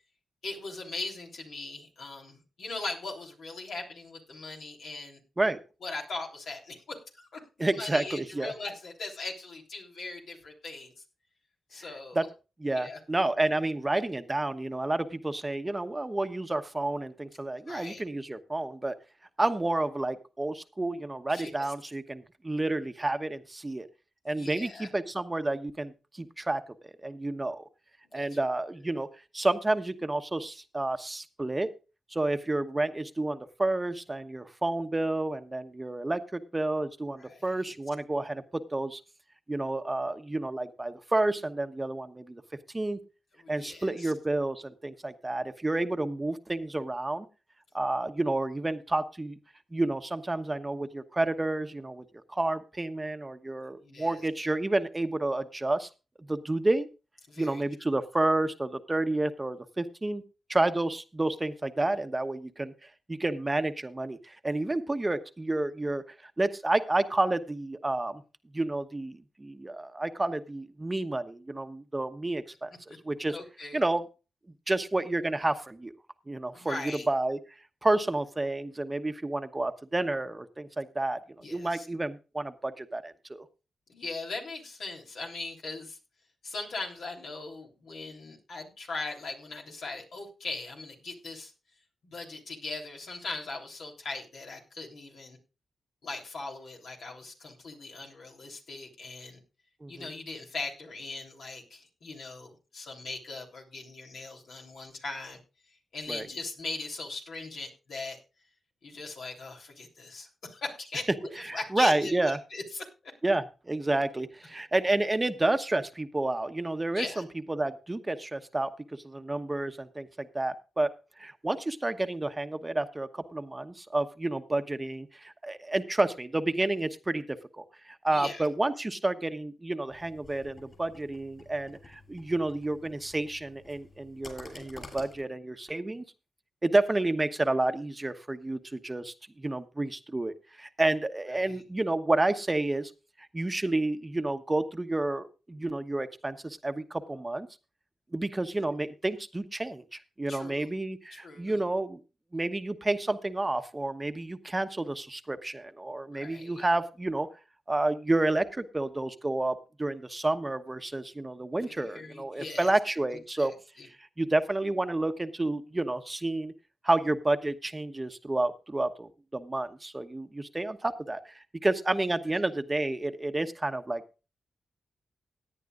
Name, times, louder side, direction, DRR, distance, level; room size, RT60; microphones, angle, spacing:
voice 1, 0.4-5.2 5.8-10.9 11.7-12.3 12.7-13.0 17.7-18.0 21.3-21.5 24.3-24.9 28.0-28.3 37.2-37.7 43.4-44.1 53.8-54.2 57.3-57.6 72.9-73.0 73.3-73.8 76.5-77.1 81.4-81.9 83.9-86.0 86.4-91.5 92.1-95.4 96.0-99.4 99.9-105.4 105.9-108.2 108.8-111.1 111.5-112.9 116.9-117.2 128.1-128.5 141.3-141.6 150.3-150.7 151.1-151.6 156.1-156.7 161.7-162.7 163.3-163.9, left 3 dB, 75° left, 0 dB, 3.4 m, -40 dB
voice 2, 7.6-8.5 12.1-12.2 12.6-18.9 19.4-23.9 24.2-27.6 28.1-29.1 29.3-31.7 32.1-39.0 39.5-42.4 42.7-43.0 43.5-47.3 47.7-49.4 49.7-52.0 52.3-55.9 56.2-56.9 57.4-60.2 60.5-62.7 63.1-66.0 66.4-68.2 68.5-72.7 73.0-73.4 73.7-74.0 74.7-75.9 76.3-77.4 77.8-83.4 99.8-100.1 106.1-106.3 111.5-112.4 113.2-118.7 119.0-120.9 121.2-136.0 136.6-142.9 143.3-147.5 148.1-152.0 152.3-157.3 157.7-163.5 164.2-166.5 166.8-174.0, right 2 dB, 25° right, 9 dB, 1.0 m, -30 dB
sound 1, 129.9-135.2, left 3 dB, 45° left, 7.7 m, -51 dB
17.5 x 10.0 x 2.5 m, 0.31 s
supercardioid pair, 45°, 0 cm